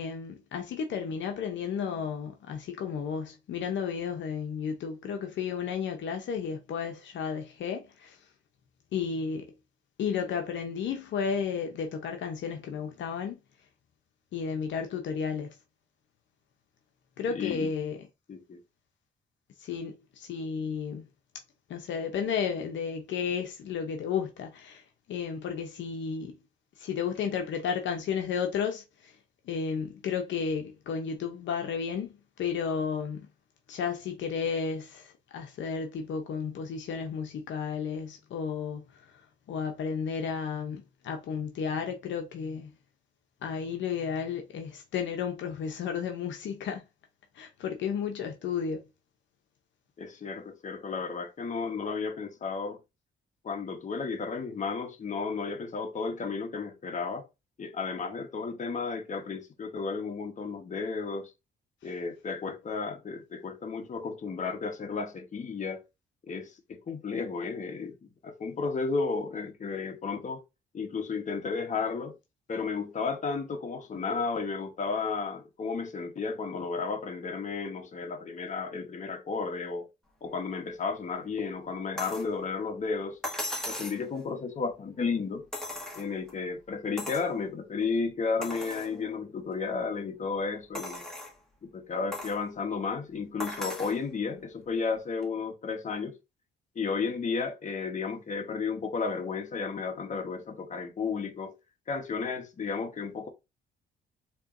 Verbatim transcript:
Em, así que terminé aprendiendo así como vos, mirando videos de YouTube. Creo que fui un año a clases y después ya dejé. Y, y lo que aprendí fue de tocar canciones que me gustaban y de mirar tutoriales. Creo Sí, que sí, sí. si, si, no sé, depende de, de qué es lo que te gusta. Eh, porque si, si te gusta interpretar canciones de otros, eh, creo que con YouTube va re bien, pero ya si querés hacer tipo composiciones musicales o, o aprender a, a puntear, creo que ahí lo ideal es tener un profesor de música, porque es mucho estudio. Es cierto, es cierto. La verdad es que no, no lo había pensado. Cuando tuve la guitarra en mis manos, no, no había pensado todo el camino que me esperaba. Y además de todo el tema de que al principio te duelen un montón los dedos, eh, te cuesta, te, te cuesta mucho acostumbrarte a hacer la cejilla. Es, es complejo, ¿eh? Eh, Fue un proceso en el que de pronto incluso intenté dejarlo, pero me gustaba tanto cómo sonaba y me gustaba cómo me sentía cuando lograba aprenderme, no sé, la primera, el primer acorde o, o cuando me empezaba a sonar bien o cuando me dejaron de doler los dedos. Pues sentí que fue un proceso bastante lindo en el que preferí quedarme, preferí quedarme ahí viendo mis tutoriales y todo eso. Y, y pues cada vez fui avanzando más, incluso hoy en día, eso fue ya hace unos tres años, y hoy en día, eh, digamos que he perdido un poco la vergüenza, ya no me da tanta vergüenza tocar en público, canciones, digamos que un poco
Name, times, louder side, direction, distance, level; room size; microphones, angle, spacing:
voice 1, 0.0-8.2 8.9-9.5 10.0-13.4 14.3-15.6 17.2-18.0 19.6-21.1 21.7-24.8 25.1-26.4 26.8-29.2 29.5-33.3 33.7-39.1 39.5-42.7 43.4-46.8 47.3-48.8, left 6 dB, 70° left, 0.7 m, -33 dB
voice 2, 17.3-17.7 18.3-18.6 50.0-52.8 53.4-57.2 57.6-61.3 61.8-65.8 66.3-70.4 70.7-72.1 72.5-79.9 80.2-83.2 83.7-85.5 85.9-91.0 91.6-96.2 96.7-101.5 101.9-103.3, left 4 dB, 40° left, 1.1 m, -33 dB
sound 1, 82.0-82.3 83.2-84.0 85.5-86.3 87.0-87.3 87.8-87.9 88.4-88.9 89.5-89.6 90.7-91.4 92.1-92.4 93.4-94.0 95.2-95.3, left 1 dB, ahead, 1.6 m, -37 dB
4.3 x 3.0 x 2.5 m
cardioid pair, 90°, 20 cm